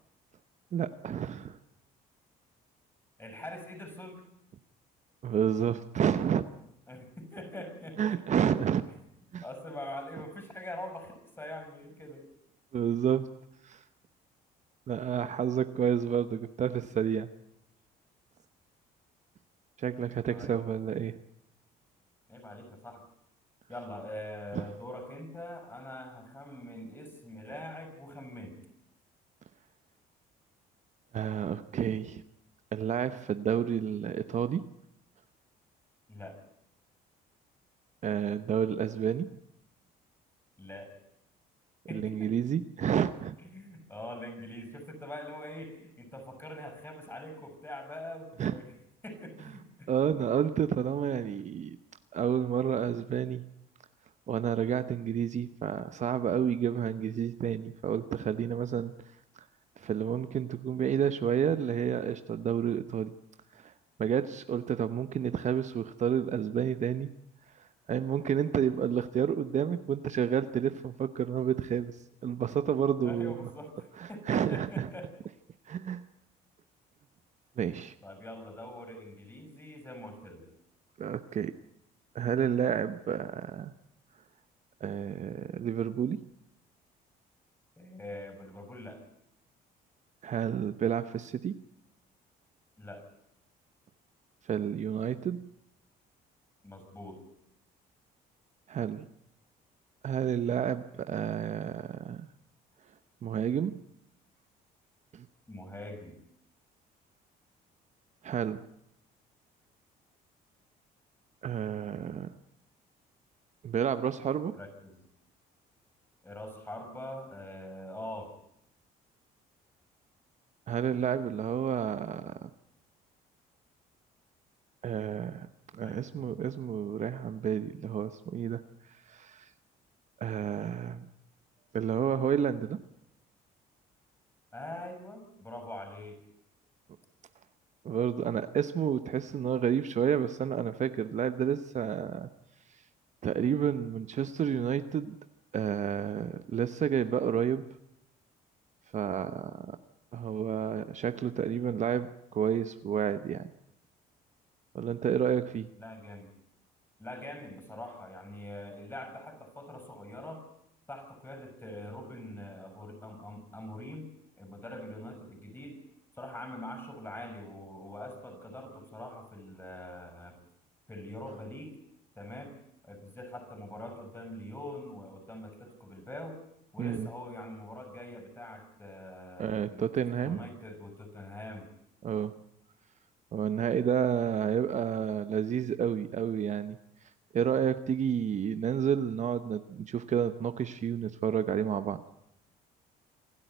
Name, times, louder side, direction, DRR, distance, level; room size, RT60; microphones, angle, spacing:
voice 1, 0.7-1.6 5.2-6.5 8.0-8.9 9.3-9.4 12.7-13.3 13.6-13.8 14.9-17.3 19.8-21.2 24.5-24.7 31.1-32.2 32.7-34.7 38.0-39.3 41.9-43.4 48.4-48.5 49.9-51.8 52.1-53.5 54.3-58.9 59.8-63.1 63.5-63.7 64.0-67.1 67.6-72.0 72.2-73.3 74.0-74.9 75.7-76.0 77.6-77.9 81.0-81.6 82.1-83.7 84.8-86.3 90.2-91.6 94.4-95.5 98.7-99.0 100.0-102.3 103.2-103.8 105.1-105.3 108.2-108.7 111.4-112.3 113.6-114.6 120.7-122.5 124.8-125.5 125.7-128.6 128.9-129.5 130.2-131.1 131.7-132.8 137.8-142.3 143.2-145.2 145.5-147.6 148.9-149.7 150.1-153.5 154.7-155.7 176.8-177.1 179.4-180.4 182.0-182.4 183.3-186.8 187.3-192.0, right 8 dB, 45° right, 11 dB, 0.9 m, -30 dB
voice 2, 3.2-4.2 6.9-8.2 8.9-9.0 9.4-12.2 20.3-20.7 22.3-23.1 23.7-28.6 36.1-36.4 40.6-40.9 41.9-42.3 43.4-48.7 49.0-50.2 73.0-75.1 78.0-80.4 87.8-89.0 92.8-93.0 96.6-97.2 105.5-106.2 114.5-115.0 116.2-118.3 125.8-126.4 134.5-136.2 155.7-156.3 157.0-160.4 160.9-165.8 166.1-170.4 170.9-171.8 172.2-172.6 172.8-176.4 176.7-181.7, left 1 dB, 15° left, 6 dB, 6.8 m, -44 dB
26.0 x 12.5 x 9.3 m, 0.80 s
cardioid pair, 110°, 17 cm